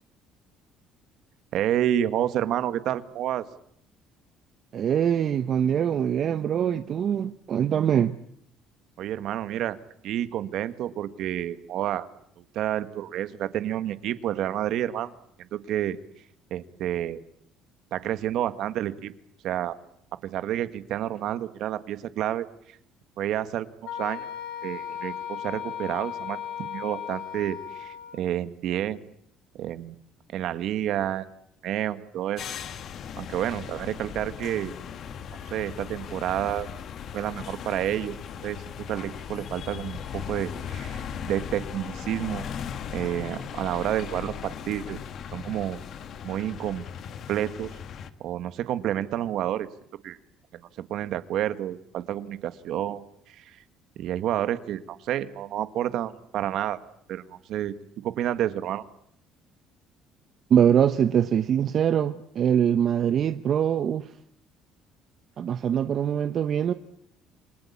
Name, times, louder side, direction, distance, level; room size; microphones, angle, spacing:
voice 1, 1.5-3.5 9.0-9.8 10.0-12.1 12.5-15.1 15.4-16.0 16.5-17.2 17.9-19.1 19.4-19.8 20.2-22.8 23.2-23.7 24.0-24.3 24.6-29.0 29.6-30.0 30.3-31.3 31.6-32.5 33.2-34.7 35.5-36.7 37.1-38.2 38.4-42.4 42.9-45.0 45.3-45.8 46.2-46.9 47.3-47.7 48.2-49.7 50.0-50.2 50.5-50.6 50.9-53.6 54.0-56.8 57.1-57.7 58.0-58.8, right 11 dB, 65° right, 1.6 m, -29 dB
voice 2, 4.7-8.1 60.5-64.1 65.4-66.7, right 9 dB, 50° right, 1.0 m, -23 dB
Wind instrument woodwind instrument, 23.8-28.2, left 9 dB, 75° left, 4.4 m, -36 dB
sound 1, 32.4-48.1, left 8 dB, 55° left, 1.7 m, -38 dB
28.5 x 20.0 x 8.6 m
cardioid pair, 110°, 0 cm